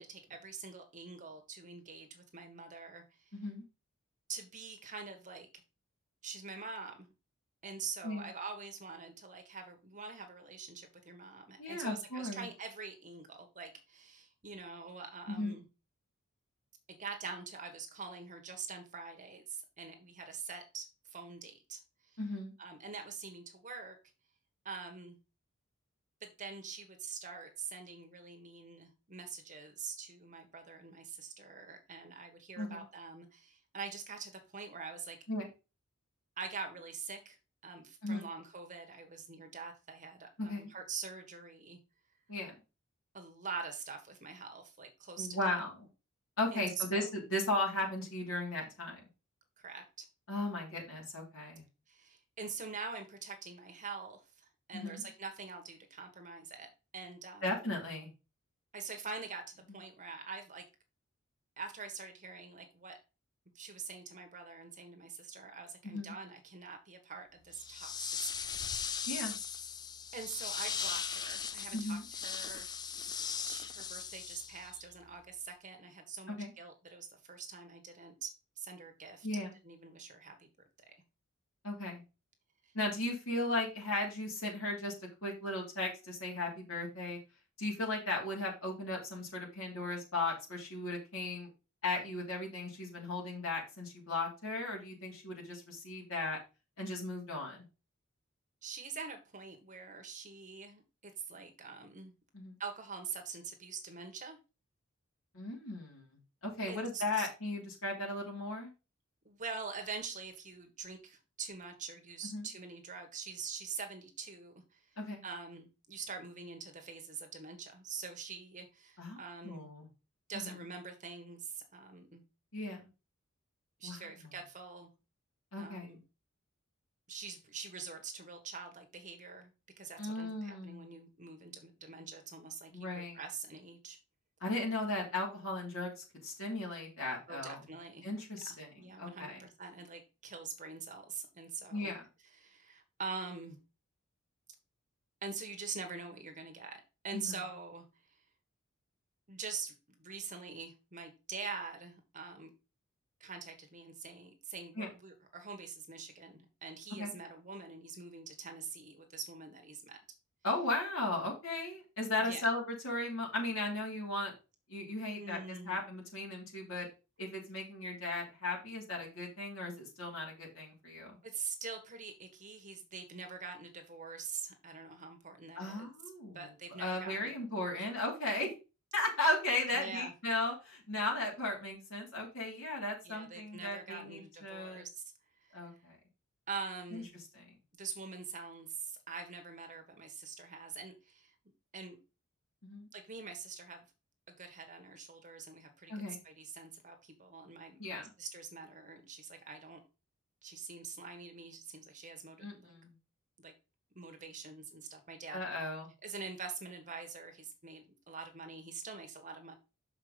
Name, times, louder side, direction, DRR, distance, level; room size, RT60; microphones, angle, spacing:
voice 1, 0.0-3.3 4.3-5.5 6.2-7.1 7.6-15.6 17.0-22.2 22.6-24.0 24.6-25.2 26.2-35.2 36.4-37.4 37.6-41.8 43.1-45.6 46.5-47.1 49.6-50.1 51.9-57.6 58.7-60.6 61.6-63.0 63.5-68.3 68.8-69.1 70.1-72.7 73.4-79.3 79.6-80.5 82.6-82.7 98.6-102.1 102.6-104.4 106.7-107.3 109.2-114.8 115.2-119.7 120.3-122.2 123.8-124.9 125.6-126.0 127.1-134.0 137.3-138.1 138.8-141.9 142.3-143.6 145.2-148.2 149.3-152.5 153.2-160.0 162.2-162.5 165.1-165.8 171.2-175.9 176.3-177.3 177.6-177.8 179.7-180.1 183.0-185.0 185.4-185.6 186.5-187.1 187.7-191.3 191.7-192.0 192.9-193.8 194.3-199.8 200.4-202.7 203.4-203.5 203.9-205.4 206.0-209.5, right 5 dB, 40° right, 5 dB, 1.5 m, -45 dB
voice 2, 3.3-3.6 8.0-8.3 11.6-12.5 15.3-15.5 22.2-22.5 32.6-32.8 35.3-35.5 38.0-38.3 40.4-40.7 42.3-42.5 45.2-45.7 46.4-49.0 50.3-51.6 54.7-55.1 57.4-58.1 59.7-59.8 65.8-66.1 69.1-69.4 71.7-72.0 76.3-76.5 79.2-79.5 81.6-82.0 82.7-87.2 87.6-91.5 91.8-96.4 96.8-97.6 102.3-102.6 105.3-106.0 106.4-108.7 112.2-112.5 115.0-115.2 119.0-119.9 120.3-120.6 122.5-122.9 123.8-124.3 125.5-126.0 130.0-130.9 132.7-133.2 134.4-137.6 138.0-138.7 139.0-139.4 141.7-142.0 147.1-147.4 154.8-154.9 157.0-157.1 160.4-164.3 164.7-166.9 167.2-171.2 175.5-178.5 178.9-184.8 185.5-186.0 186.9-187.0 187.3-187.5 192.6-192.9 195.9-196.2 197.8-198.1 202.4-202.9 205.3-205.9, left 2 dB, 80° left, -3 dB, 3.0 m, -36 dB
sound 1, 67.6-74.8, left 7 dB, 20° left, 0.3 m, -39 dB
6.6 x 4.9 x 5.0 m, 0.29 s
head